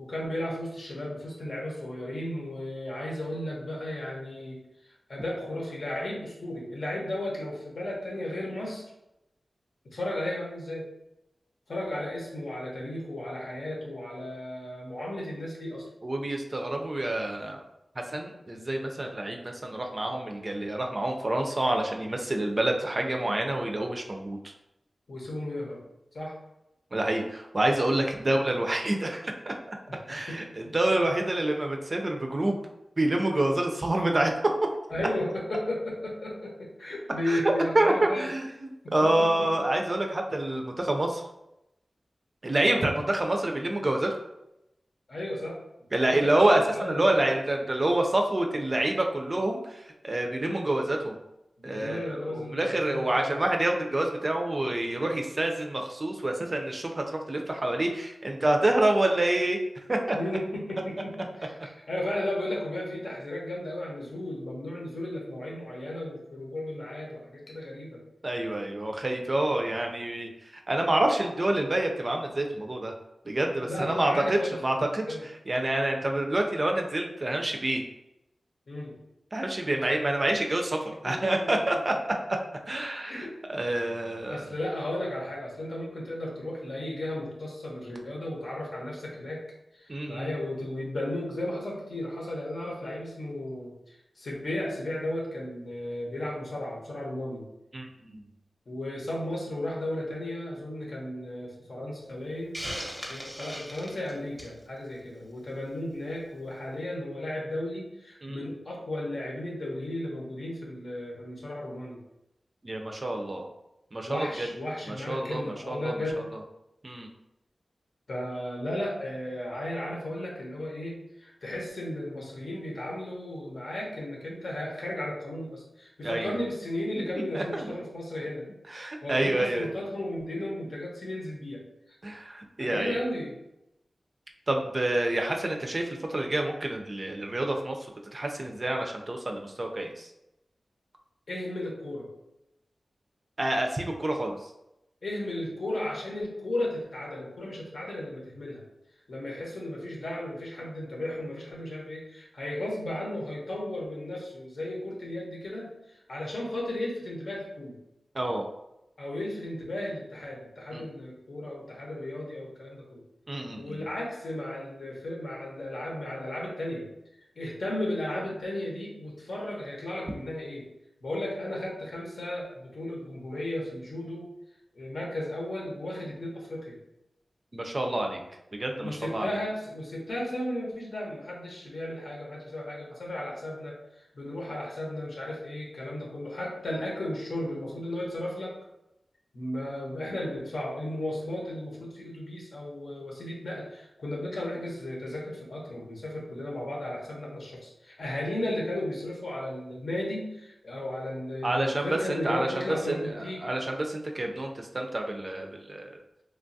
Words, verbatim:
وكان بيلعب في وسط الشباب، في وسط اللعيبه الصغيرين. وعايز اقول لك بقى يعني اداء خرافي، لاعب اسطوري. اللعيب دوت لو في بلد تانية غير مصر، اتفرج عليه عامل ازاي. اتفرج على اسمه وعلى تاريخه وعلى حياته وعلى معامله الناس ليه اصلا. وبيستغربوا يا حسن ازاي مثلا لعيب مثلا راح معاهم الجالية، راح معاهم فرنسا علشان يمثل البلد في حاجة معينة ويلاقوه مش موجود. ويسيبهم يهرب، صح. ده حقيقي. وعايز اقول لك الدولة الوحيدة الدولة الوحيدة اللي لما بتسافر بجروب بيلموا جوازات السفر بتاعتهم. ايوه اه عايز اقول لك حتى المنتخب مصر، اللعيبه بتاعت منتخب مصر بيلموا جوازات. ايوه صح. اللع- اللي هو اساسا اللي هو اللعيب ده- ده اللي هو صفوه اللعيبه كلهم آه، بيلموا جوازاتهم. آه، وفي الاخر وعشان واحد ياخد الجواز بتاعه يروح يستأذن مخصوص، واساسا ان الشبهه تروح تلف حواليه، انت هتهرب ولا ايه؟ ايوه فعلا. ده بيقول لك وبيبقى في تحذيرات جامده قوي عن النزول، ممنوع النزول الا في مواعيد معينه وفي رجوع بميعاد وحاجات كده غريبه. ايوه ايوه خايف اه يعني. انا ما اعرفش الدول الباقيه بتبقى عامله ازاي في الموضوع ده بجد، بس لا انا ما بتبقى عادي اعتقدش ما خالص. اعتقدش يعني. انا انت دلوقتي لو انا نزلت همشي بيه، امم همشي بيه معي، ما انا معيش الجواز سفر. اصل آه، لا، هقول لك على حاجه. اصل انت ممكن تقدر تروح لاي جهه مختصه بالرياضه وتعرف عن نفسك هناك م- معايا، م. وت- ويتبنوك زي ما حصل كتير. حصل يعني، انا اعرف لعيب اسمه سبيع. سبيع دوت كان آه، بيلعب مصارعه، مصارع روماني. م- وساب مصر وراح دوله تانية، اظن كان آه، في فرنسا باين. فر- فرنسا يا امريكا حاجه زي كده، وتبنوه هناك. وحاليا هو لاعب دولي م. من اقوى اللاعبين الدوليين اللي موجودين في ال- في المصارعه الروماني. يا ما شاء الله، ما شاء الله وحش بجد، وحش ما بمعنى شاء الله ما الكلمه، شاء اه لا الله ما شاء بجد. الله. م- فلا لا آه، عاي- عارف اقول لك اللي هو ايه. تحس ان المصريين بيتعاملوا معاك انك انت ه- خارج عن القانون اصلا. بيفكرني ايوه بالصينيين اللي كانوا نازلين يشتغلوا في مصر هنا، واخدين ايوه ايوه. باسبورتاتهم ومدينهم منتجات صين ينزل بيها. يا غريبه ايوه. قوي. طب آه، يا حسن انت شايف الفتره اللي جايه ممكن ال- الرياضه في مصر بتتحسن ازاي علشان توصل لمستوى كويس؟ اهمل الكوره. آه، اسيب الكوره خالص. اهمل الكوره عشان الكوره تتعادل. الكوره مش هتتعادل الا لما تهملها. لما يحسوا ان مفيش دعم، مفيش حد متابعهم، مفيش حد مش عارف ايه، هيغصب عنه هيطور من نفسه زي كرة اليد كده، علشان خاطر يلفت انتباه الحكومة اه. او يلفت انتباه الاتحاد، اتحاد م- الكورة او الاتحاد الرياضي او الكلام ده كله. م- م- والعكس مع الفرق، مع الالعاب، مع الالعاب التانية. اهتم بالالعاب التانية دي واتفرج هيطلع لك منها ايه. بقول لك انا خدت خمسة بطولة جمهورية في الجودو، مركز اول، واخد اتنين افريقيا. ما شاء الله عليك بجد، ما شاء الله وسبتها عليك. بس وسبتها بسبب ان مفيش دعم، محدش بيعمل حاجه، محدش بيسوي حاجه، بنسافر على حسابنا، بنروح على حسابنا، مش عارف ايه الكلام ده كله. حتى الاكل والشرب المفروض ان هو يتصرف لك، ما احنا اللي بندفعه. المواصلات اللي المفروض في اتوبيس او وسيله نقل، كنا بنطلع نحجز تذاكر في القطر وبنسافر كلنا مع بعض على حسابنا احنا الشخصي. اهالينا اللي كانوا بيصرفوا على النادي او على علشان الفرقه بس انت اللي هي علشان بتطلع بس تروح وتيجي. علشان بس انت كابنهم تستمتع بال... بال...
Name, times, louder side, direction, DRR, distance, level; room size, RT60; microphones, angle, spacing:
voice 1, 0.0-4.6 4.9-8.8 9.8-10.9 11.7-15.8 25.1-25.8 26.1-26.4 28.0-28.1 30.3-30.4 34.9-38.3 38.8-39.5 42.7-42.9 45.1-45.6 46.1-47.2 50.4-50.6 51.6-53.5 60.1-61.6 61.9-68.0 73.7-74.6 75.1-75.2 78.7-78.9 79.6-80.0 81.0-81.5 83.0-83.4 84.3-89.4 89.7-97.4 98.7-102.6 103.1-112.0 114.0-116.2 118.1-128.5 129.0-131.6 132.6-133.3 141.3-142.1 145.0-148.6 149.1-155.7 156.1-157.7 159.0-163.0 163.5-166.9 167.4-170.7 171.0-174.3 174.7-176.8 178.8-188.5 189.3-203.5, left 1 dB, 70° left, -2 dB, 0.8 m, -35 dB
voice 2, 16.0-17.6 18.1-24.5 26.9-29.8 30.1-32.6 33.0-34.3 37.3-41.3 42.4-44.1 45.9-51.1 51.6-59.6 59.9-60.2 68.2-72.9 73.3-77.8 79.3-81.9 82.7-84.5 89.9-90.3 97.7-98.2 108.2-108.4 112.6-113.4 113.9-114.5 114.9-116.0 116.8-117.1 126.0-126.3 127.3-127.7 128.7-129.8 132.0-133.0 134.5-137.8 138.1-140.1 143.4-144.5 158.1-158.5 160.7-160.8 163.3-163.9 177.5-178.2 178.5-179.3 201.4-206.0, right 1 dB, 40° right, 2 dB, 0.4 m, -28 dB
Hiss, 102.5-104.6, equal, ahead, 0.7 m, -37 dB
3.1 x 2.3 x 2.6 m, 0.88 s
wide cardioid pair, 70°, 0 cm